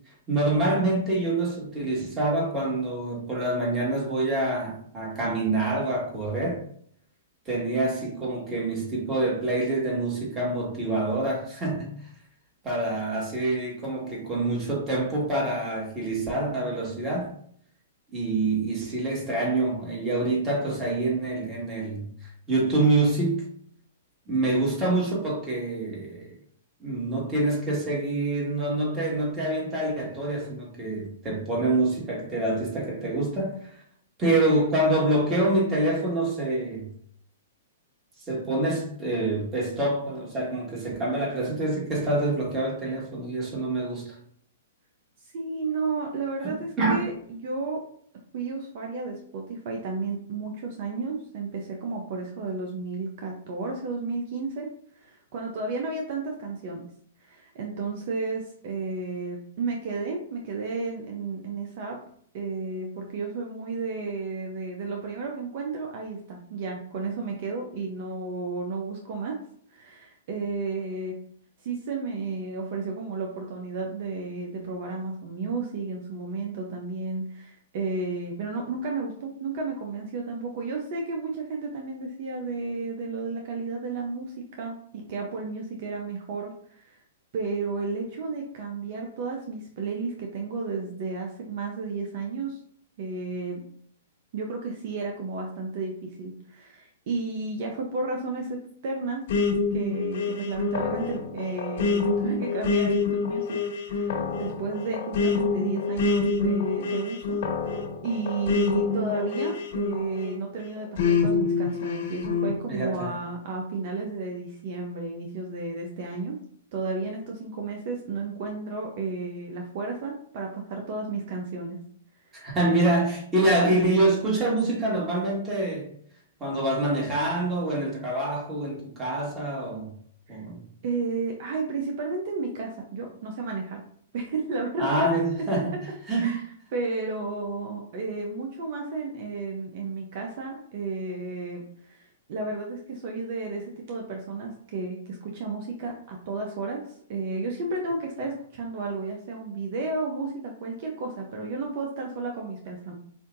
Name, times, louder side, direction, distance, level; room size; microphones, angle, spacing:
voice 1, 0.3-6.6 7.5-12.0 12.6-17.3 18.1-23.5 24.3-26.3 26.8-33.8 34.2-36.9 38.3-44.2 46.4-47.1 112.7-113.2 122.3-125.9 126.4-129.9 130.3-130.6 134.8-135.8 136.1-136.4, right 2 dB, 20° right, 1.8 m, -26 dB
voice 2, 45.2-47.8 48.3-54.7 54.9-56.9 57.2-62.0 62.3-69.4 69.7-71.1 71.6-87.0 87.3-92.6 93.0-93.6 94.3-99.2 99.7-107.7 108.0-116.4 116.7-121.8 122.4-122.6 130.3-130.4 130.8-133.8 134.1-135.1 136.2-136.4 136.7-146.8 147.1-152.9, right 3 dB, 55° right, 0.8 m, -32 dB
sound 1, 99.3-110.3 111.0-112.5, left 4 dB, 60° left, 1.7 m, -26 dB
5.5 x 2.7 x 2.6 m
hypercardioid pair, 130°, 0 cm